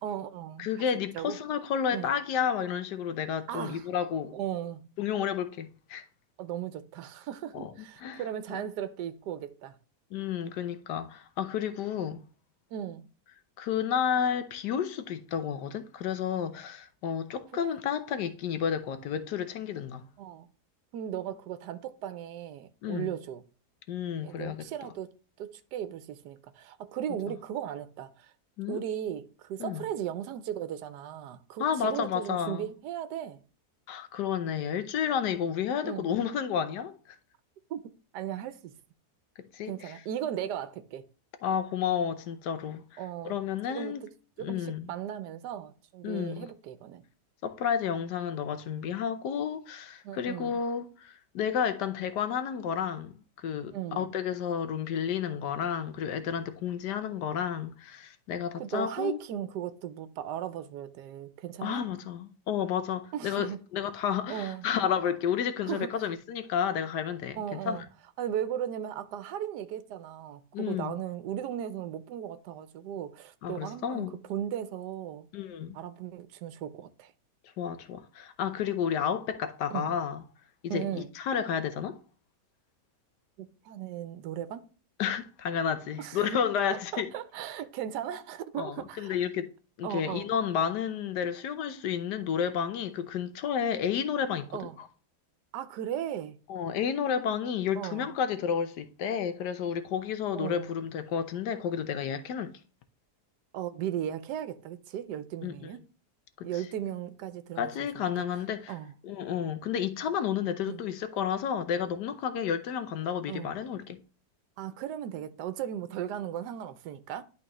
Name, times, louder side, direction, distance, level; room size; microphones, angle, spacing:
voice 1, 0.0-0.7 1.1-1.4 1.9-2.1 3.5-3.9 4.3-4.8 6.4-9.8 12.7-13.1 17.5-17.8 20.2-20.5 20.9-23.4 24.2-25.1 25.4-28.3 28.7-33.4 35.8-36.1 37.7-37.8 38.1-38.7 39.7-41.1 43.0-43.4 43.7-44.1 44.4-47.0 50.0-50.6 53.7-54.1 58.6-61.8 63.1-63.6 64.3-64.7 65.6-66.0 67.4-67.8 68.2-75.3 75.7-77.1 79.7-79.9 80.7-81.1 83.4-84.7 86.0-86.4 86.7-89.2 89.8-90.3 94.5-94.8 95.5-96.4 97.8-98.1 100.3-100.7 103.5-105.8 106.4-108.1 108.7-108.9 110.7-110.8 113.3-113.5 114.6-117.2, right 10 dB, 85° right, 1.2 m, -36 dB
voice 2, 0.6-4.4 5.0-6.0 7.5-7.7 8.0-8.6 10.1-12.2 13.6-20.0 22.8-23.1 23.9-24.7 27.3-27.4 28.6-28.8 29.6-29.9 31.6-32.7 33.9-37.2 39.5-39.9 41.4-42.8 43.2-44.0 44.4-44.9 46.0-46.5 47.4-59.2 61.6-67.8 70.5-71.0 73.4-74.2 75.3-75.7 77.6-80.2 80.6-82.0 85.0-87.1 88.6-89.5 89.8-94.5 94.8-94.9 96.5-102.5 105.4-105.7 106.4-106.5 107.6-108.7 109.0-114.0, left 8 dB, 85° left, 1.3 m, -31 dB
11.0 x 4.0 x 3.0 m
omnidirectional pair, 1.8 m